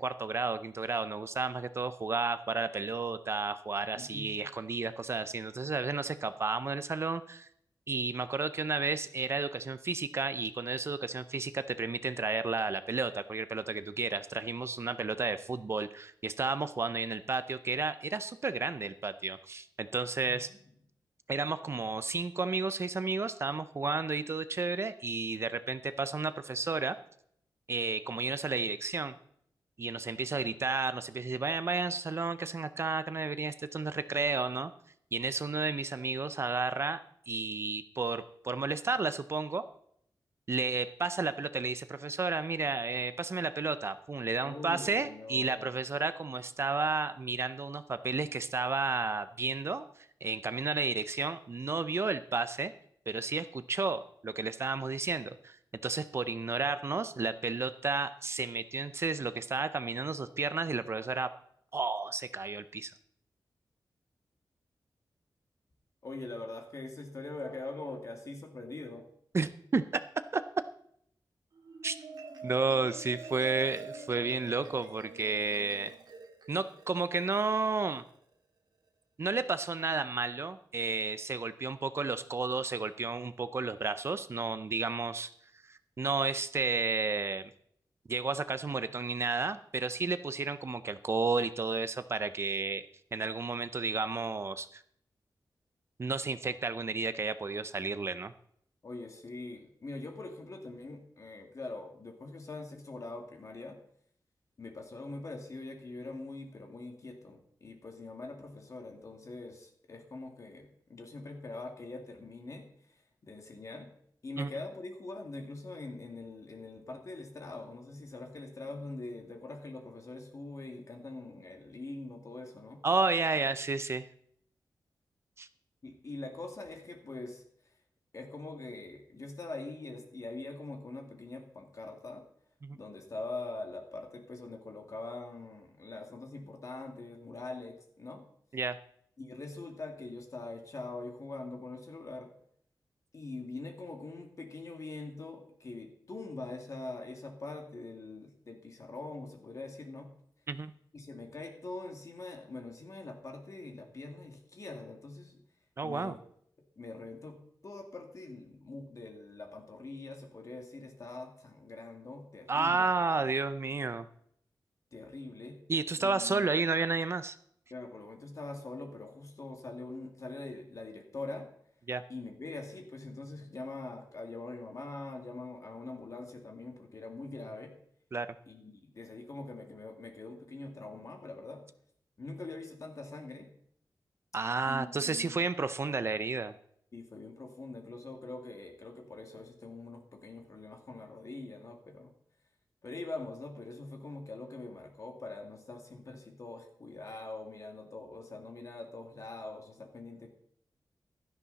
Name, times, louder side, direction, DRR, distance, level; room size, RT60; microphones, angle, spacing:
voice 1, 0.0-7.5 7.9-20.5 21.3-27.0 27.7-29.1 29.8-34.7 35.1-37.0 37.3-39.6 40.5-52.7 53.1-55.6 55.8-61.3 61.7-62.9 69.3-70.0 70.3-70.4 71.8-71.9 72.4-75.9 76.5-78.0 79.2-85.3 85.7-87.4 88.1-92.8 93.1-94.8 96.0-98.3 114.4-114.5 122.8-124.1 125.4-125.5 132.6-132.8 138.5-138.8 150.5-150.7 155.8-156.1 162.5-164.1 165.7-167.4 171.9-172.0 178.1-178.3 184.3-186.5, right 4 dB, 35° right, 12 dB, 0.6 m, -32 dB
voice 2, 4.0-4.3 20.2-20.6 44.4-45.8 66.0-69.0 98.8-103.8 104.6-113.9 114.2-122.8 125.8-127.4 128.1-132.2 132.7-138.2 139.2-142.3 143.1-150.1 150.9-155.4 155.8-156.2 156.8-157.4 157.6-162.9 164.9-165.6 166.0-166.5 167.7-171.5 172.1-177.8 178.5-181.6 182.2-183.5 184.6-185.4 186.9-192.1 192.8-200.3, left 2 dB, 45° left, 3 dB, 2.3 m, -43 dB
Marimba xylophone, 71.5-78.2, right 4 dB, 65° right, 2.1 m, -47 dB
16.5 x 12.5 x 4.1 m, 0.68 s
wide cardioid pair, 180°, 8 cm